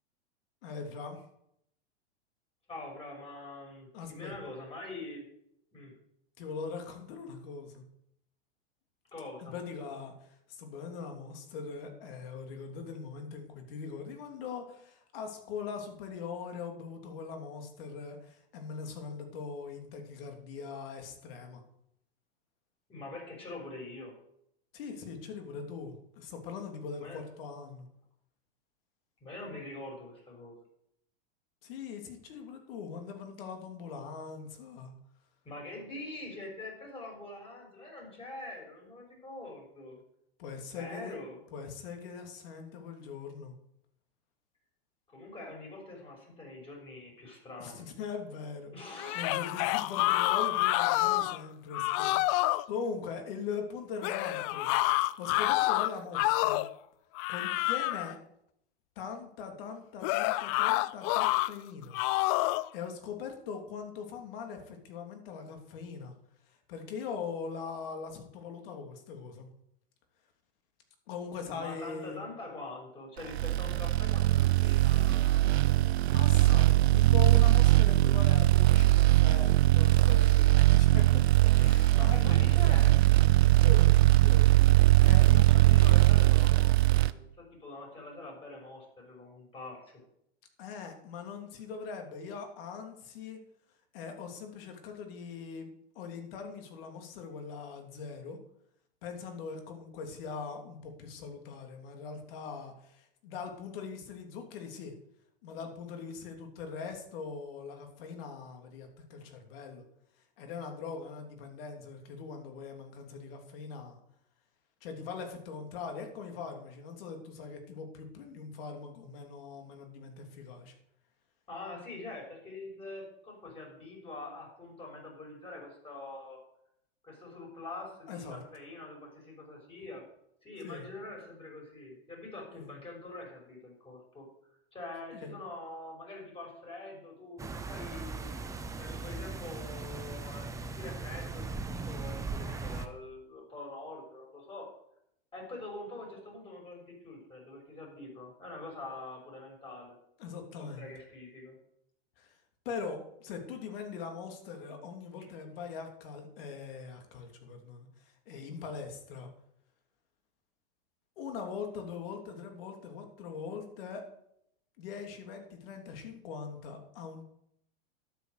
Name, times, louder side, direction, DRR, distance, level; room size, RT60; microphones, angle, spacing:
voice 1, 0.6-1.2 3.9-4.3 6.4-7.8 9.4-21.6 24.7-27.9 31.6-34.9 40.4-41.2 41.5-43.5 47.6-48.7 49.1-56.6 57.3-58.2 58.9-62.0 62.7-66.1 66.5-69.5 71.1-72.2 76.1-82.4 83.4-84.5 85.0-86.1 90.6-93.4 93.9-95.7 95.9-98.4 99.0-104.9 105.4-109.8 110.4-114.0 114.8-120.7 128.1-128.4 130.6-130.8 132.5-132.7 135.1-135.3 150.2-150.9 152.2-152.3 152.6-157.9 158.3-159.3 161.2-164.0 164.8-167.2, left 5 dB, 60° left, 4 dB, 3.2 m, -41 dB
voice 2, 2.7-5.3 5.7-5.9 9.1-9.5 22.9-24.1 27.0-27.2 29.2-30.5 35.4-40.0 40.7-41.4 45.1-47.8 48.7-49.2 71.5-75.8 81.9-83.3 85.3-90.0 121.5-126.4 127.0-130.0 130.4-134.3 134.7-138.3 138.8-144.7 145.3-149.9 150.6-151.6, left 2 dB, 15° left, -1 dB, 6.2 m, -45 dB
sound 1, 49.0-51.4 51.7-52.6 54.0-56.7 57.2-58.1 60.0-61.5 61.9-62.7, left 19 dB, 35° left, 0.4 m, -28 dB
sound 2, 73.3-87.1, right 15 dB, 70° right, 0.8 m, -21 dB
sound 3, 137.4-142.9, right 3 dB, 10° right, 0.9 m, -38 dB
11.5 x 9.3 x 6.6 m, 0.76 s
hypercardioid pair, 120°, 33 cm